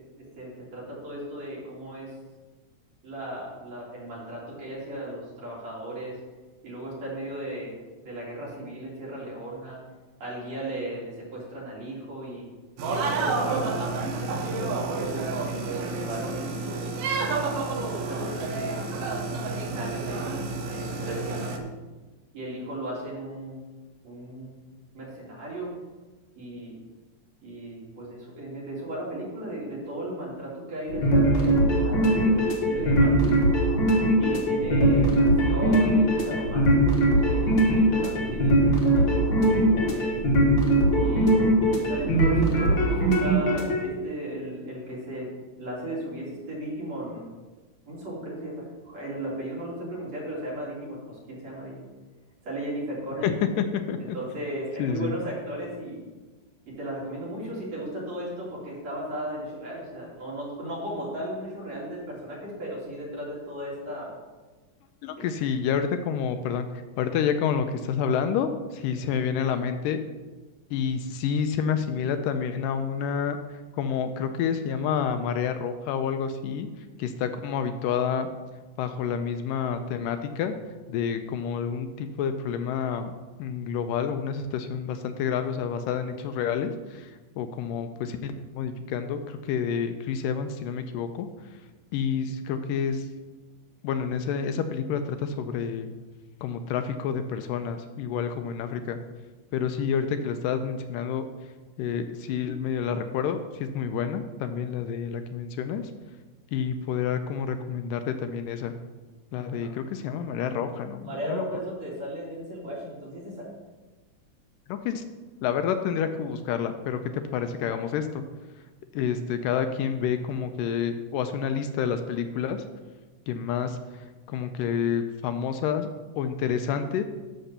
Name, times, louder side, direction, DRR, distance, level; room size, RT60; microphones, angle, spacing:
voice 1, 0.1-2.1 3.0-6.2 6.6-7.7 8.0-9.8 10.2-12.5 12.9-17.0 17.8-18.8 19.5-20.3 20.6-21.7 22.3-23.6 24.0-24.6 24.9-25.7 26.4-26.7 27.4-33.4 34.2-36.9 37.2-38.7 38.9-40.2 41.0-41.4 41.7-45.3 45.6-47.3 47.9-51.9 52.4-53.4 54.1-56.0 56.7-64.1 69.0-69.1 109.5-109.7 111.0-113.5, right 1 dB, 50° right, -6 dB, 3.7 m, -36 dB
sound 1, 12.8-21.6, right 3 dB, 85° right, 1.3 m, -30 dB
sound 2, 30.9-43.8, right 1 dB, 50° left, 1.6 m, -21 dB
voice 2, 53.2-54.2 54.8-55.1 65.0-66.7 67.0-70.0 70.7-76.7 77.0-78.3 78.8-80.6 80.9-83.1 83.4-87.1 87.4-91.3 91.9-93.1 93.8-95.9 96.4-99.0 99.5-101.3 101.8-105.8 106.5-108.7 109.3-111.4 114.7-115.0 115.4-118.2 118.9-122.6 123.3-125.9 126.2-127.0, left 7 dB, 80° left, 8 dB, 2.2 m, -29 dB
11.5 x 3.9 x 6.8 m, 1.3 s
omnidirectional pair, 3.9 m